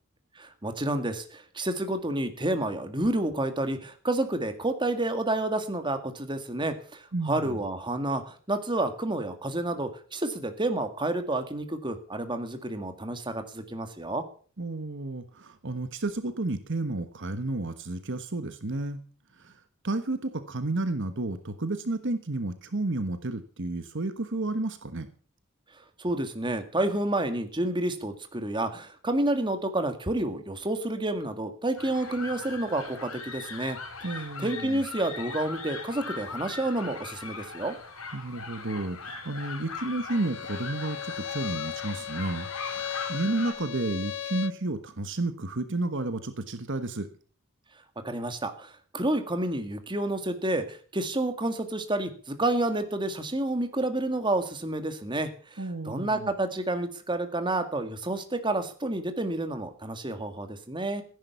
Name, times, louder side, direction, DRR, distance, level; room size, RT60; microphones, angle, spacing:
voice 1, 0.3-14.2 26.0-33.8 34.4-37.7 48.0-61.0, right 1 dB, 20° right, 8 dB, 1.9 m, -29 dB
voice 2, 7.1-7.6 14.6-19.0 19.3-19.5 19.8-25.1 34.0-34.8 38.1-47.1 55.6-56.3, right 2 dB, 60° right, 10 dB, 1.3 m, -31 dB
sound 1, 31.8-43.5, left 4 dB, 80° left, 4.3 m, -40 dB
Bowed string instrument, 40.1-44.6, left 11 dB, 60° left, 0.9 m, -37 dB
15.5 x 10.5 x 6.9 m, 0.43 s
head